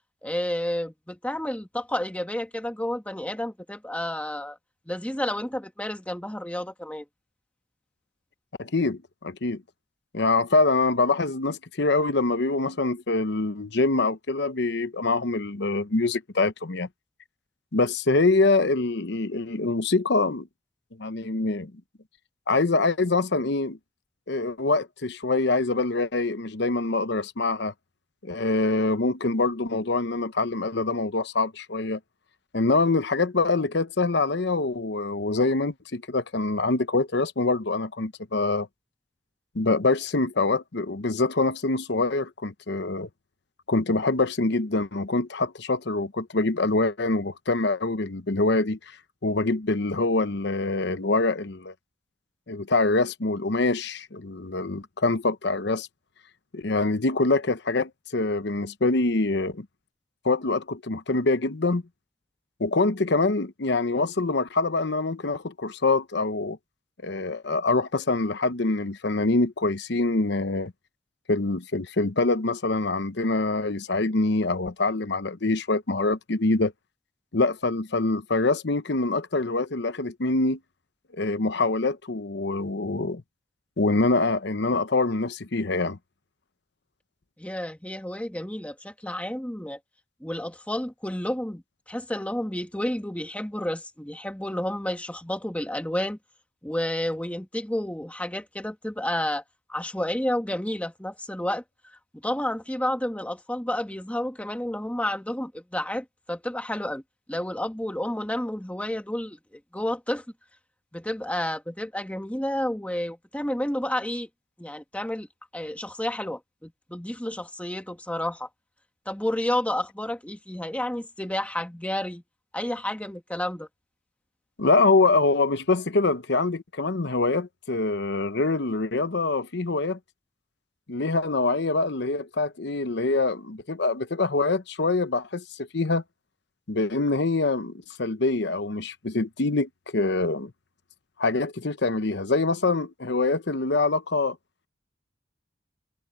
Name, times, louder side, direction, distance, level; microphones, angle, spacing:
voice 1, 0.2-4.6 4.9-7.0 87.4-89.8 90.2-96.2 96.6-99.4 99.7-101.6 102.1-107.0 107.3-110.2 110.9-114.3 114.6-115.3 115.5-118.5 119.0-122.2 122.5-123.7, left 1 dB, 10° left, 1.5 m, -30 dB
voice 2, 8.6-9.6 10.1-16.9 17.7-20.5 21.0-21.7 22.5-23.8 24.3-27.7 28.2-32.0 32.5-38.7 39.5-43.1 43.7-48.8 49.2-51.7 52.5-55.9 56.5-59.7 60.2-61.8 62.6-66.6 67.0-70.7 71.3-76.7 77.3-80.6 81.1-83.2 83.8-86.0 124.6-130.0 130.9-136.0 136.7-140.5 141.2-144.4, left 3 dB, 65° left, 0.9 m, -25 dB
head